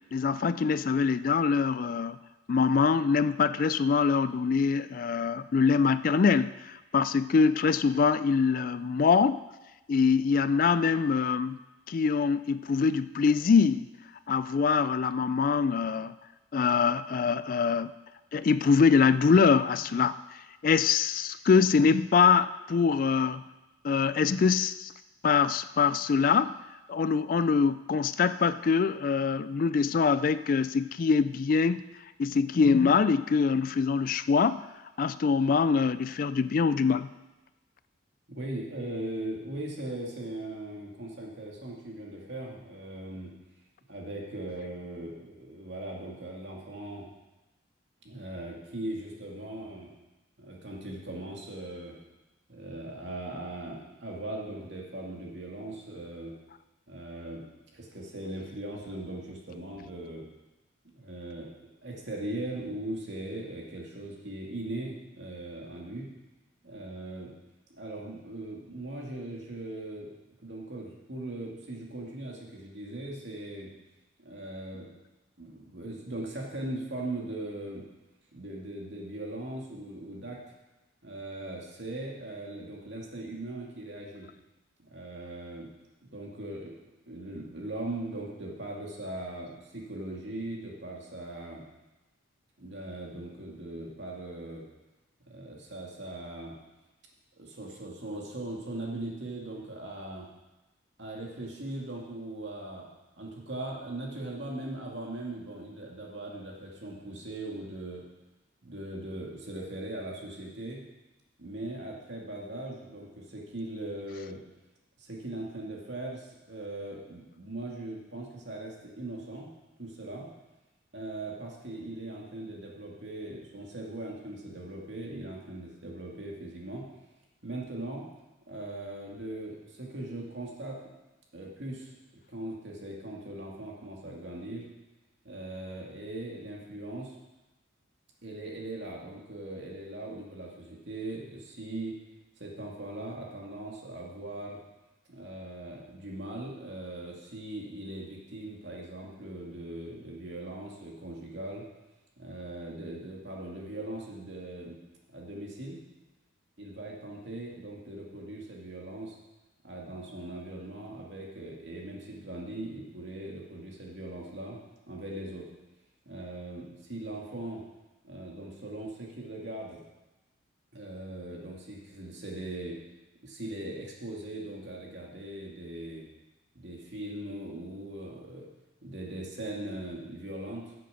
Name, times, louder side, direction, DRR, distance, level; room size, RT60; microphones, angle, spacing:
voice 1, 0.1-2.2 2.5-9.4 9.9-11.6 11.9-13.9 14.3-16.1 16.5-17.9 18.3-20.1 20.6-23.4 23.8-24.9 25.2-26.5 26.9-31.8 32.2-34.6 35.0-37.1, left 5 dB, 45° left, 15 dB, 0.3 m, -24 dB
voice 2, 38.3-43.3 43.9-47.1 48.0-49.9 50.4-52.0 52.5-56.4 56.9-57.5 57.7-60.3 60.9-66.1 66.6-67.3 67.7-70.1 70.4-73.7 74.2-75.0 75.4-77.9 78.3-80.6 81.0-84.3 84.9-85.7 86.1-91.6 92.6-94.7 95.3-96.6 97.3-100.3 101.0-102.9 103.2-108.0 108.6-110.8 111.4-114.4 115.0-119.5 119.8-120.3 120.9-126.9 127.4-128.0 128.5-130.8 131.3-134.7 135.2-137.2 138.2-141.9 142.4-144.6 145.1-151.6 152.2-154.8 155.1-155.8 156.6-159.2 159.6-164.6 164.9-165.5 166.1-167.6 168.0-169.8 170.7-172.8 173.2-176.0 176.5-178.5 178.8-180.7, right 1 dB, 60° right, -2 dB, 2.4 m, -39 dB
9.9 x 7.6 x 6.9 m, 1.1 s
head